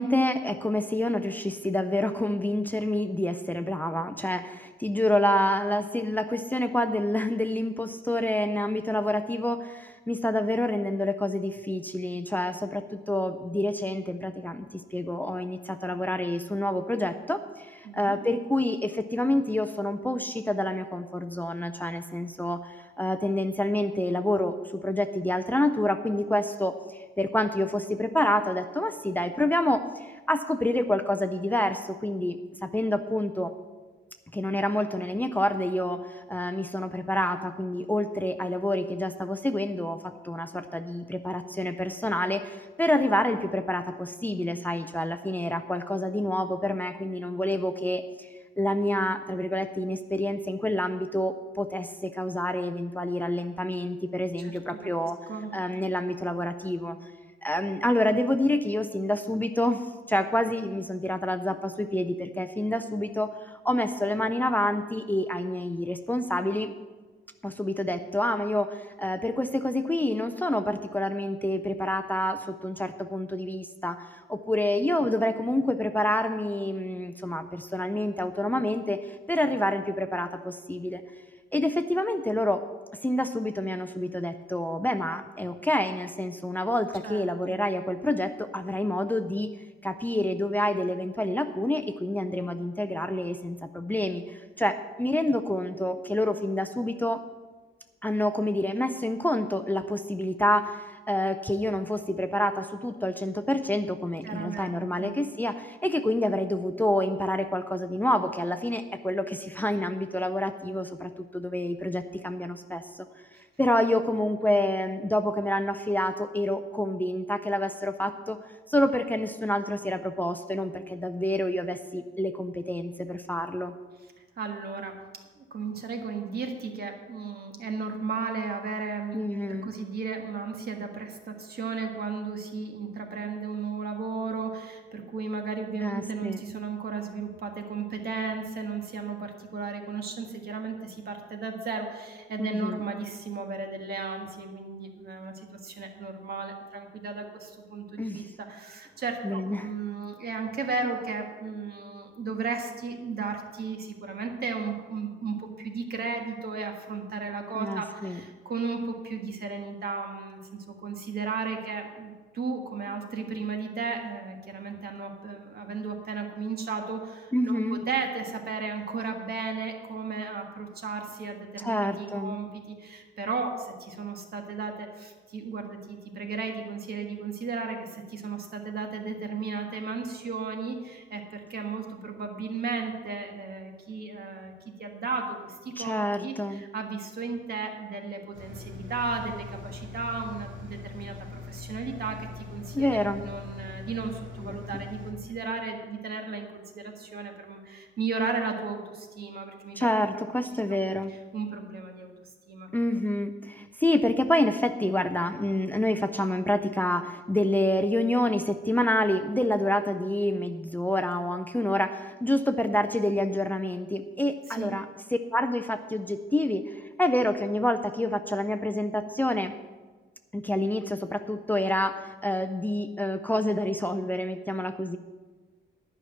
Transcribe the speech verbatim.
Te è come se io non riuscissi davvero a convincermi di essere brava. ceh, ti giuro la la si la questione qua del dell'impostore in ambito lavorativo mi sta davvero rendendo le cose difficili, cioè soprattutto di recente, in pratica ti spiego, ho iniziato a lavorare su un nuovo progetto, uhm, per cui effettivamente io sono un po' uscita dalla mia comfort zone, cioè nel senso, uhm, tendenzialmente lavoro su progetti di altra natura, quindi questo per quanto io fossi preparata ho detto: "Ma sì dai, proviamo a scoprire qualcosa di diverso." Quindi sapendo appunto che non era molto nelle mie corde io, uhm, mi sono preparata, quindi oltre ai lavori che già stavo seguendo ho fatto una sorta di preparazione personale per arrivare il più preparata possibile, sai, cioè alla fine era qualcosa di nuovo per me, quindi non volevo che la mia, tra virgolette, "inesperienza" in quell'ambito potesse causare eventuali rallentamenti, per esempio Certo, proprio, capisco. uhm, nell'ambito lavorativo. Ehm, allora devo dire che io sin da subito, cioè quasi mi son tirata la zappa sui piedi, perché fin da subito ho messo le mani in avanti e ai miei responsabili ho subito detto: "Ah, ma io, ehm, per queste cose qui non sono particolarmente preparata sotto un certo punto di vista." Oppure: "Io dovrei comunque prepararmi, mhmm, insomma personalmente, autonomamente, per arrivare il più preparata possibile." Ed effettivamente loro sin da subito mi hanno subito detto: "Beh, ma è okay, nel senso una volta che Certo. lavorerai a quel progetto avrai modo di capire dove hai delle eventuali lacune e quindi andremo ad integrarle senza problemi." Cioè mi rendo conto che loro fin da subito hanno, come dire, messo in conto la possibilità, uhm, che io non fossi preparata su tutto al cento per cento, come in realtà è normale Chiaramente. che sia, e che quindi avrei dovuto imparare qualcosa di nuovo, che alla fine è quello che si fa in ambito lavorativo, soprattutto dove i progetti cambiano spesso. Però io comunque, dopo che me l'hanno affidato, ero convinta che l'avessero fatto solo perché nessun altro si era proposto e non perché davvero io avessi le competenze per farlo. Allora, comincerei con il dirti che, mhmm, è normale avere, mhmm, per Mh-mh. così dire, un'ansia da prestazione quando si intraprende un nuovo lavoro, per cui magari Eh, ovviamente non si sì. sono ancora sviluppate competenze, non si hanno particolari conoscenze, chiaramente si parte da zero ed è Mh-mh. normalissimo avere delle ansie, quindi è una situazione normale, tranquilla da questo punto di vista. Certo, Bene. mhmm, è anche vero che, mhmm, dovresti darti sicuramente un un un po' più di credito e affrontare la Eh, cosa sì. con un po' più di serenità, mhmm, nel senso considerare che, mhmm, tu come altri prima di te, ehm, chiaramente hanno ap avendo appena cominciato, non Mh-mh. potete sapere ancora bene come approcciarsi a determinati Certo. compiti, però se ti sono state date ti guarda, ti ti pregherei, ti consiglierei di considerare che se ti sono state date determinate mansioni è perché molto probabilmente, ehm, chi ehm, chi ti ha dato questi compiti Certo. ha visto in te delle potenzialità, delle capacità, una determinata professionalità che ti consiglierei di Vero. non di non sottovalutare, di considerare di tenerla in considerazione per m migliorare la tua autostima, perché mi pare che Certo, proprio ci questo è sia vero. un problema di autostima. Mh-mh. Sì, perché poi in effetti guarda, mhmm, noi facciamo in pratica delle riunioni settimanali della durata di mezz'ora o anche un ora, giusto per darci degli aggiornamenti. E Sì. allora, se guardo i fatti oggettivi, è vero che ogni volta che io faccio la mia presentazione, che all'inizio soprattutto era, uhm, di, uhm, cose da risolvere, mettiamola così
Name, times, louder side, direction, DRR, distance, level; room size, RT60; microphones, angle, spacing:
voice 1, 0.0-26.8 27.2-33.5 34.3-48.3 48.6-55.2 55.5-57.0 57.4-66.7 67.4-81.0 81.5-82.6 83.0-89.5 89.8-97.2 98.0-113.1 113.6-118.4 118.7-123.7 129.1-129.7 135.8-136.4 142.4-142.8 148.0-148.2 149.2-149.7 157.5-158.2 167.3-167.8 171.6-172.4 185.8-186.6 192.7-193.2 194.4-194.8 199.8-201.1 202.7-214.9 215.1-219.5 220.3-225.0, left 1 dB, 10° left, 8 dB, 0.4 m, -28 dB
voice 2, 17.8-18.2 54.4-54.9 55.3-55.6 87.0-87.6 104.2-105.1 114.5-114.6 124.4-125.0 125.4-129.2 129.5-185.9 186.2-192.9 193.2-199.8 201.3-202.1 202.5-202.7 214.5-214.7, right 4 dB, 55° right, 4 dB, 1.6 m, -34 dB
Engine, 188.3-195.1, left 4 dB, 80° right, 2.6 m, -41 dB
11.0 x 5.8 x 8.5 m, 1.4 s
wide cardioid pair, 155°, 19 cm